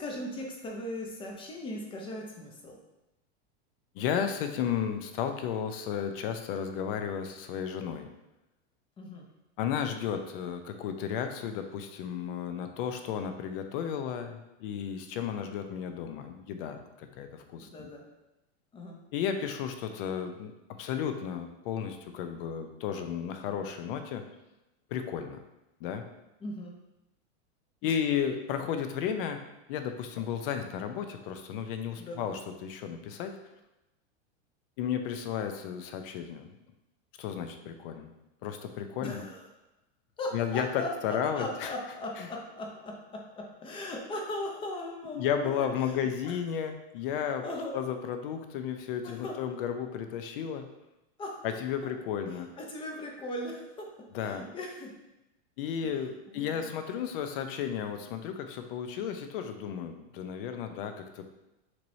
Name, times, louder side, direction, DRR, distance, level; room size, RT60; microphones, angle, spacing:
voice 1, 0.0-2.8 9.0-9.3 17.6-18.0 18.7-19.0 26.4-26.8 27.8-28.0 31.9-32.3 39.0-39.5 40.2-45.9 46.2-46.3 47.4-47.8 49.0-49.4 51.2-51.4 52.3-54.9 56.3-56.7, left 1 dB, 15° left, 0 dB, 0.6 m, -39 dB
voice 2, 3.9-8.1 9.6-17.9 19.1-20.5 20.8-24.2 24.9-25.4 25.8-26.0 27.8-29.4 29.7-33.4 34.8-36.5 37.2-38.1 38.4-39.2 40.3-41.7 42.2-42.3 45.1-47.4 47.7-50.7 51.4-52.5 54.1-54.4 55.6-61.3, left 8 dB, 55° left, 7 dB, 0.6 m, -33 dB
6.0 x 3.1 x 2.6 m, 0.95 s
supercardioid pair, 150°, 33 cm